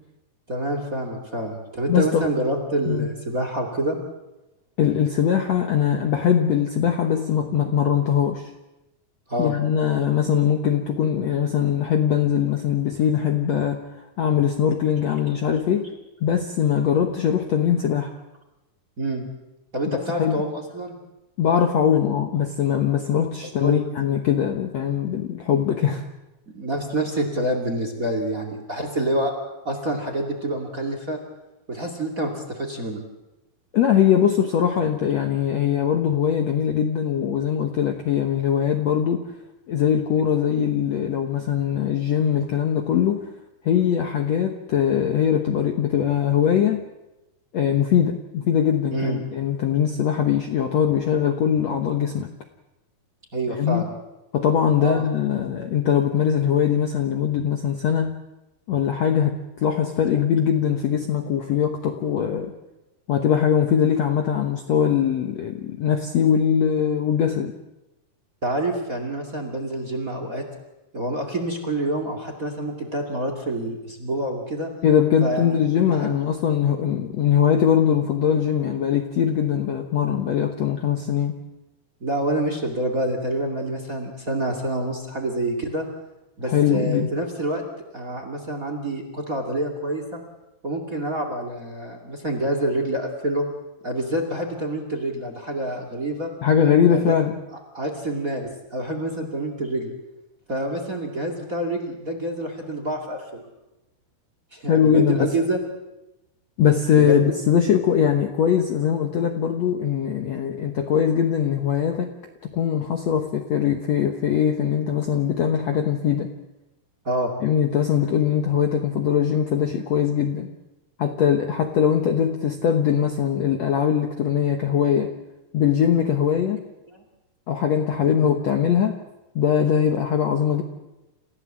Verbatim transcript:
تمام، فاهمك فاهمك. طب انت بس مثلا طب جربت مم. السباحة وكده؟ ال- السباحة أنا بحب السباحة بس ما ما اتمرنتهاش. يعني اه. أنا مثلا ممكن تكون يعني مثلا أحب أنزل مثلا البسين، أحب أعمل سنوركلينج، أعمل مش عارف إيه، بس ما جربتش أروح تمرين سباحة. امم. طب انت بس بتعرف أحب، تعوم اصلا؟ بعرف أعوم أه، بس ما بس ما رحتش طب تمرين كويس. يعني كده، فاهم، بالحب كده. نفس نفس الكلام بالنسبة لي، يعني بحس اللي هو اصلا الحاجات دي بتبقى مكلفة، وتحس ان انت ما بتستفادش منها. لا هي بص بصراحة انت يعني هي برضه هواية جميلة جدا، وزي ما قلت لك هي من الهوايات برضه، زي الكورة، زي ال- لو مثلا الجيم، الكلام ده كله، هي حاجات آه، هي اللي بتبقى بتبقى هواية آه، مفيدة مفيدة جدا كمان، امم. يعني تمرين السباحة بيش يعتبر بيشغل كل أعضاء جسمك، ايوه فاهمني. فعلا. فطبعا ده اه. آه، انت لو بتمارس الهواية دي مثلا لمدة مثلا سنة ولا حاجة، هتلاحظ فرق كبير جدا في جسمك وفي لياقتك، وهتبقى حاجة مفيدة ليك عامة على المستوى ال- النفسي وال- والجسدي. تعرف يعني انا مثلا بنزل جيم اوقات، هو اكيد مش كل يوم، او حتى مثلا ممكن ثلاث مرات في الاسبوع وكده. ايه ده بجد تنزل فيعني الجيم؟ انا بحب. أنا اصلا هو- من هواياتي برضو المفضلة الجيم، يعني بقالي كتير جدا بتمرن، بقالي اكتر من خمس سنين. لا، وانا مش للدرجه دي، تقريبا بقالي مثلا سنه سنه ونص حاجه زي كده. بس حلو آه، في جدا. نفس الوقت آه، مثلا عندي كتله عضليه كويسه، فممكن العب على مثلا جهاز الرجل اقفله. انا بالذات بحب تمرينة الرجل، ده حاجه غريبه. حاجة غريبة يعني فعلا. ع- عكس الناس، انا بحب مثلا تمرينة الرجل. فمثلا الجهاز بتاع الرجل ده الجهاز الوحيد اللي بعرف اقفله. يعني حلو بقية جدا. بس الأجهزة بس بجد. بس ده شيء كو يعني كويس، زي ما قلت لك برضو ان يعني انت كويس جدا ان هواياتك تكون منحصرة في في في, في ايه، في ان انت مثلا بتعمل حاجات مفيدة. اه. يعني انت مثلا بتقول ان انت هوايتك المفضله الجيم، فده شيء كويس جدا. حتى حتى لو انت قدرت تستبدل مثلا الالعاب الالكترونيه كهوايه بالجيم كهوايه، او حاجه انت حاببها وبتعملها، ده ده هيبقى حاجه عظيمه جدا.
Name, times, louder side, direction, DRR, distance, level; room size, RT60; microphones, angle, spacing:
voice 1, 0.5-4.0 9.3-9.6 19.0-19.3 19.7-21.0 23.6-23.8 26.5-29.3 29.6-31.2 31.7-33.0 48.9-49.2 53.3-53.9 54.8-55.0 68.4-70.4 70.9-74.7 75.2-75.6 75.9-76.1 82.0-85.9 86.4-87.6 87.9-90.2 90.6-93.5 93.8-96.3 96.9-97.2 97.7-99.9 100.5-103.5 104.5-105.6 106.9-107.2 117.0-117.3 126.9-127.0 128.0-128.3, right 1 dB, 25° right, 4 dB, 2.2 m, -27 dB
voice 2, 1.9-2.3 2.9-3.1 4.8-8.5 9.4-13.8 14.2-15.9 16.2-18.1 19.9-20.4 21.4-26.0 33.7-39.3 39.7-43.3 43.6-46.8 47.5-52.3 53.5-53.8 54.3-58.1 58.7-62.5 63.1-67.5 74.8-81.4 86.5-87.1 96.4-97.4 104.7-105.3 106.6-112.1 112.5-116.3 117.4-120.5 121.0-125.1 125.5-126.6 127.5-129.0 129.4-130.6, left 8 dB, 65° left, 5 dB, 1.8 m, -21 dB
28.5 x 15.0 x 7.5 m, 0.97 s
omnidirectional pair, 4.5 m